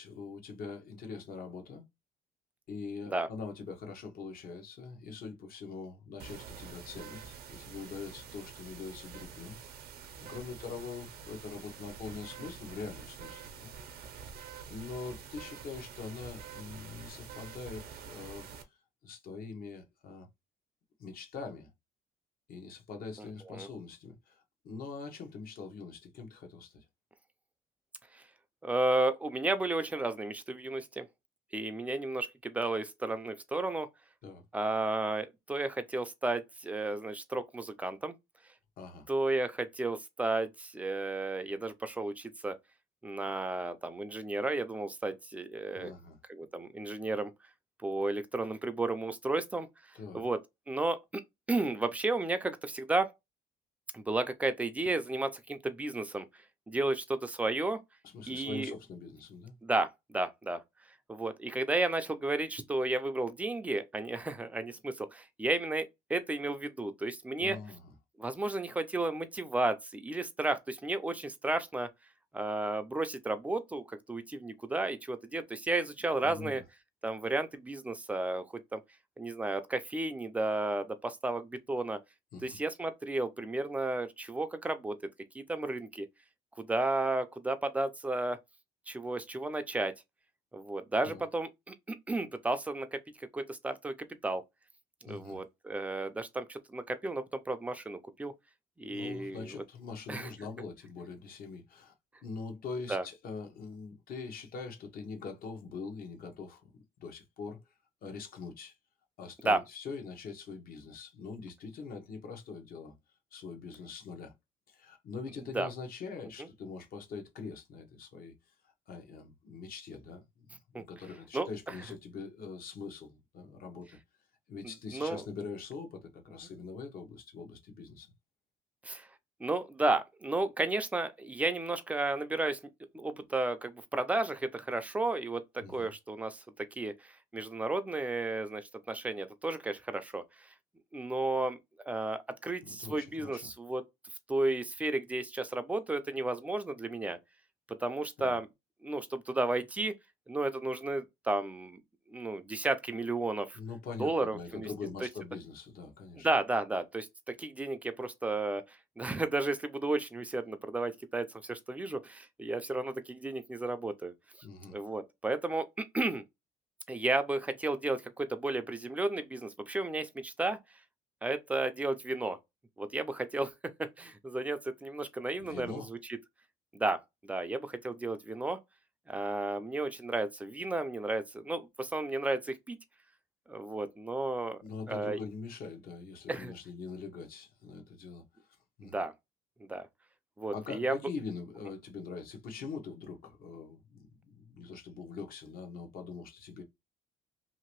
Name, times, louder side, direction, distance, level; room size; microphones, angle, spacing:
voice 1, 0.0-1.9 2.7-9.6 10.2-13.7 14.7-18.8 19.0-20.3 21.0-21.7 22.5-26.8 34.2-34.4 38.8-39.1 45.8-46.2 49.9-50.2 58.0-59.6 67.4-67.9 76.2-76.6 82.3-82.6 91.0-91.2 95.0-95.4 98.9-101.9 102.2-106.7 107.0-107.6 108.0-108.7 109.2-112.9 113.3-114.3 114.7-118.3 118.6-124.0 124.5-128.1 135.6-135.9 142.6-143.5 148.2-148.4 153.5-156.3 164.4-164.8 175.4-175.9 184.6-188.5 188.8-189.0 190.5-196.6, left 5 dB, 60° left, 1.0 m, -43 dB
sound 1, 6.2-18.6, right 7 dB, 65° right, 0.6 m, -47 dB
voice 2, 28.6-31.0 31.5-33.9 34.5-38.2 39.1-42.6 43.0-45.9 46.3-47.3 47.8-49.7 50.1-50.4 50.7-51.2 51.5-53.1 53.9-56.3 56.7-57.8 58.3-58.7 59.6-60.6 61.1-67.6 68.2-71.9 72.3-76.6 77.0-78.4 78.7-78.8 79.2-82.0 82.4-85.0 85.3-86.1 86.6-88.4 88.9-89.9 90.5-94.4 95.0-98.3 98.8-99.5 100.1-100.3 102.9-103.0 109.4-109.6 115.5-115.7 120.7-120.8 121.3-121.5 124.9-125.2 128.8-129.1 129.4-132.6 132.9-140.2 140.9-141.6 141.9-143.8 144.3-147.2 147.7-148.5 148.8-150.0 150.3-151.8 152.1-153.6 154.0-154.7 156.2-164.1 164.7-166.2 166.9-170.6 171.2-172.4 172.8-173.5 173.8-176.2 176.7-178.6 179.1-182.8 183.5-184.6 184.9-185.2 186.3-186.5 188.8-189.1 189.6-189.8 190.4-191.0, right 2 dB, 10° right, 0.4 m, -33 dB
2.8 x 2.5 x 3.0 m
cardioid pair, 110°, 17 cm